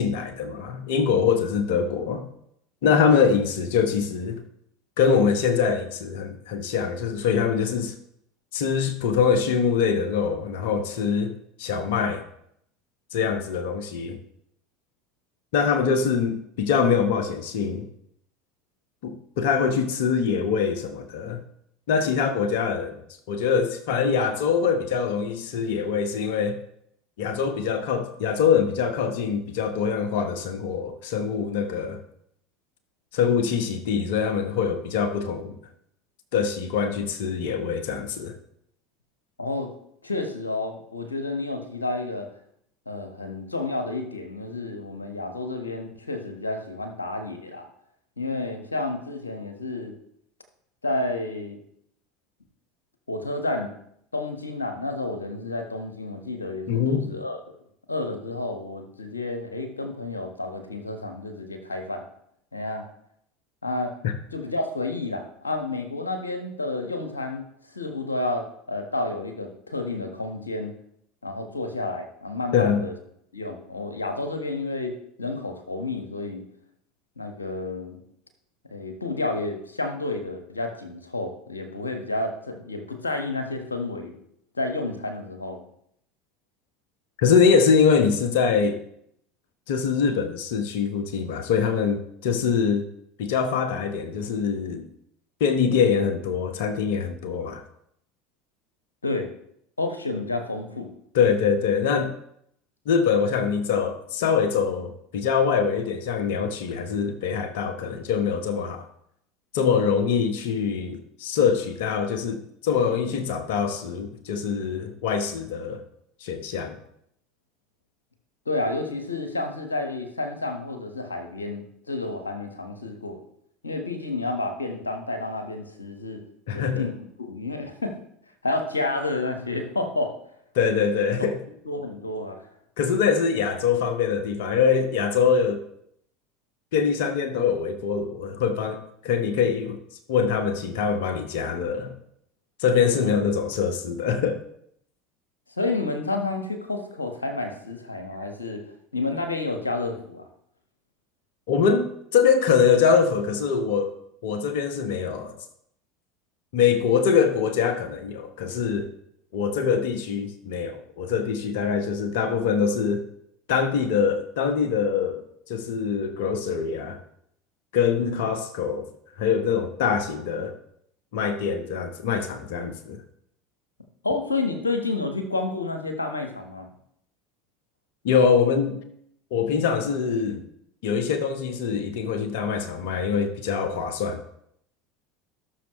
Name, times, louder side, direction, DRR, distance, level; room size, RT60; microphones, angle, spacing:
voice 1, 0.0-2.3 2.8-4.4 5.0-7.9 8.5-12.2 13.1-14.2 15.5-17.8 19.0-21.4 21.9-23.0 23.3-26.6 27.2-32.0 33.1-35.6 36.3-38.3 56.7-57.1 64.0-64.1 72.5-72.8 87.2-88.8 89.7-92.9 93.2-94.8 95.4-97.6 101.1-102.1 102.8-108.8 109.5-115.8 116.2-116.8 126.5-126.9 130.5-131.4 132.8-135.6 136.7-139.8 140.1-141.9 142.6-144.4 151.5-153.9 154.2-155.4 156.5-158.9 159.3-163.0 163.5-165.2 165.5-167.0 167.7-168.9 169.2-170.5 171.1-173.0 178.0-178.8 179.3-180.4 180.8-184.2, left 6 dB, 65° left, 8 dB, 1.3 m, -23 dB
voice 2, 39.4-39.7 40.0-42.3 42.8-47.7 48.2-49.9 50.8-51.6 53.1-53.7 54.1-57.4 57.9-62.1 62.5-62.8 63.6-63.9 64.3-67.4 67.7-70.7 71.2-72.9 73.3-74.9 75.2-76.4 77.2-78.0 78.7-84.2 84.5-85.7 99.0-99.3 99.8-100.9 118.4-123.2 123.6-126.2 126.5-126.9 127.2-127.9 128.4-130.1 131.6-132.4 143.0-143.1 145.6-148.6 148.9-150.2 168.0-168.2 174.0-176.7, left 2 dB, 85° left, 6 dB, 1.5 m, -30 dB
17.5 x 6.7 x 3.2 m, 0.72 s
figure-of-eight pair, 70°, 0 cm